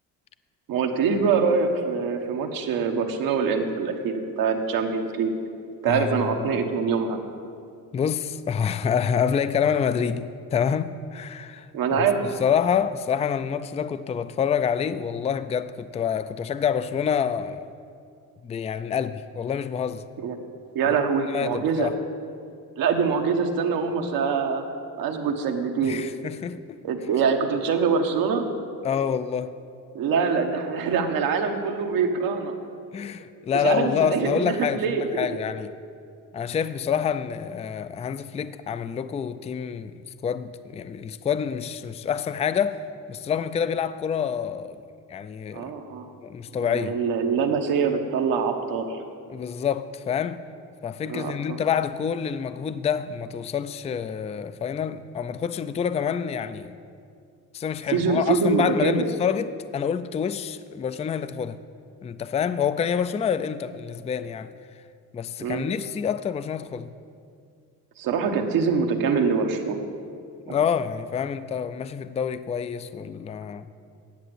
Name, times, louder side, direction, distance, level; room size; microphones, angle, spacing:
voice 1, 0.7-5.3 5.8-7.2 11.7-12.2 20.2-20.3 20.7-21.9 22.8-24.6 25.0-26.0 26.8-28.4 29.9-32.6 33.6-35.3 45.5-46.1 46.6-49.0 51.0-51.6 57.9-59.1 65.4-65.6 68.0-69.8, right 5 dB, 80° right, 1.3 m, -24 dB
voice 2, 5.9-6.6 7.9-17.7 18.4-20.0 20.9-21.0 21.2-22.0 25.8-26.8 28.8-29.5 32.9-35.7 36.3-44.8 45.1-45.7 46.2-47.0 49.3-50.4 50.8-56.8 57.5-61.6 62.0-64.5 65.1-66.9 70.5-73.7, left 7 dB, 20° left, 0.3 m, -27 dB
10.0 x 7.9 x 7.7 m
cardioid pair, 105°, 34 cm